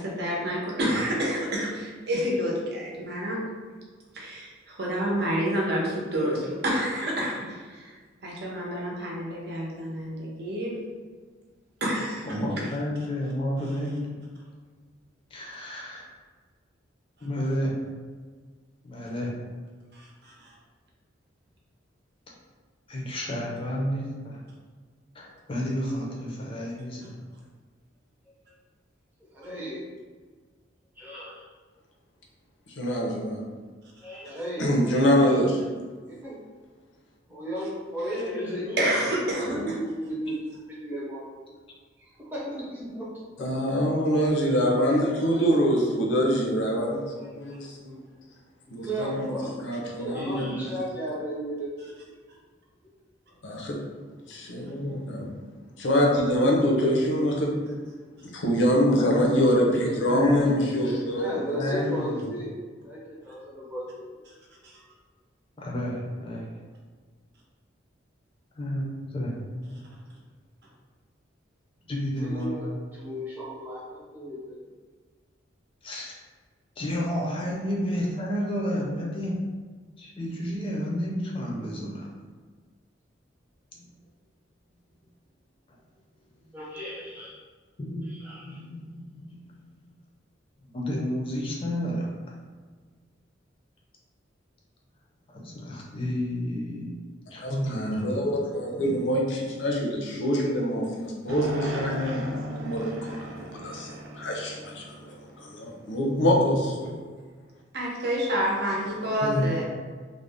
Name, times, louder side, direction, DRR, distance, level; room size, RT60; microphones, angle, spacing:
voice 1, 0.0-3.5 4.1-7.9 8.2-10.8 11.8-12.3 12.6-12.7 38.8-39.6 64.7-64.8 107.7-109.6, equal, 60° right, -3 dB, 0.7 m, -28 dB
voice 2, 12.2-14.2 15.3-16.0 17.2-17.7 18.8-19.3 22.9-24.4 25.1-27.2 58.9-60.8 61.2-61.3 61.6-62.4 65.6-66.5 68.5-69.4 69.7-69.8 71.9-72.7 75.8-76.1 76.8-79.4 80.0-82.1 87.8-88.0 88.4-89.6 90.6-92.1 95.3-96.9 97.3-98.4 98.7-99.0 106.2-106.6 109.2-109.6, equal, 30° left, -2 dB, 0.5 m, -31 dB
voice 3, 29.3-29.8 31.0-31.5 34.0-34.8 36.0-36.4 37.3-39.0 39.5-41.2 42.0-43.5 44.7-45.8 47.2-47.3 48.7-49.5 50.0-52.0 53.5-53.7 61.0-62.5 62.8-64.2 72.2-74.6 86.5-87.4 88.1-88.6, equal, 10° right, -6 dB, 0.7 m, -35 dB
voice 4, 32.8-33.4 34.6-35.6 43.4-48.0 48.7-49.3 49.6-50.6 53.4-53.8 54.3-55.3 55.8-57.6 58.3-61.2 97.4-104.8 105.5-106.9, equal, 75° left, -1 dB, 0.6 m, -25 dB
sound 1, 101.3-105.6, right 1 dB, 85° right, 0.4 m, -36 dB
2.5 x 2.1 x 3.4 m, 1.5 s
head